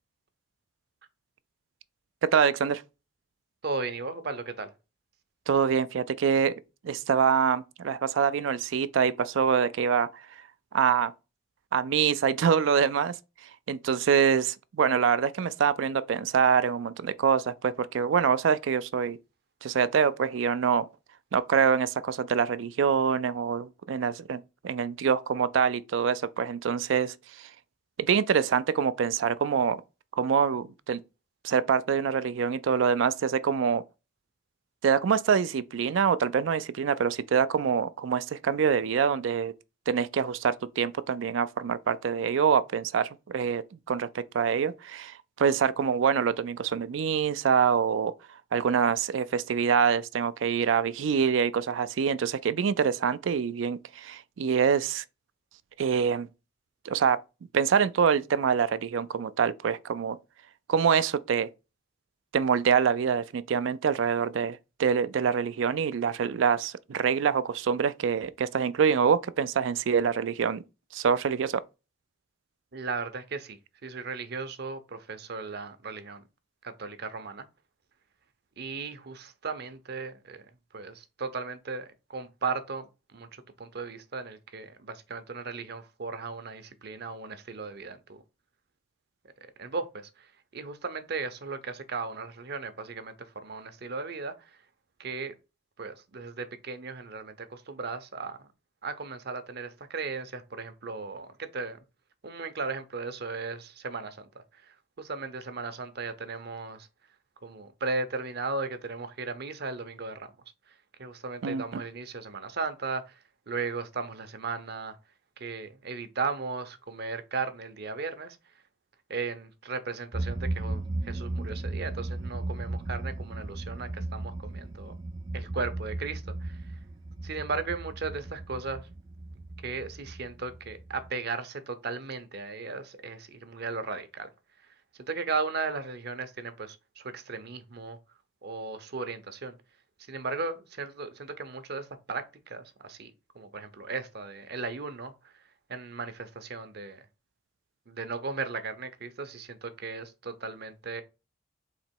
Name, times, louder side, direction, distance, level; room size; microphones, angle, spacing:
voice 1, 2.2-2.8 5.5-6.5 6.8-10.1 10.7-11.1 11.7-13.1 13.7-19.2 19.6-20.9 21.3-27.5 28.0-29.8 30.2-31.0 31.4-33.8 34.8-39.5 39.9-48.1 48.5-55.0 55.8-56.3 56.9-57.2 57.5-60.2 60.7-61.5 62.3-70.6 70.9-71.6 111.4-111.6, right 7 dB, 85° right, 0.4 m, -25 dB
voice 2, 3.6-4.7 72.7-76.2 76.6-77.5 78.6-80.4 80.7-88.2 89.6-94.5 95.0-95.3 95.8-98.5 98.8-101.8 102.2-104.3 104.5-106.9 107.4-110.3 111.0-113.2 113.5-115.0 115.4-118.4 119.1-124.9 125.3-126.8 127.2-128.9 129.6-134.3 135.0-138.0 138.4-139.6 140.1-145.3 145.7-147.0 147.9-151.0, right 4 dB, 60° right, 0.7 m, -36 dB
sound 1, 120.1-131.1, right 2 dB, 25° right, 0.4 m, -36 dB
4.1 x 2.9 x 4.4 m
head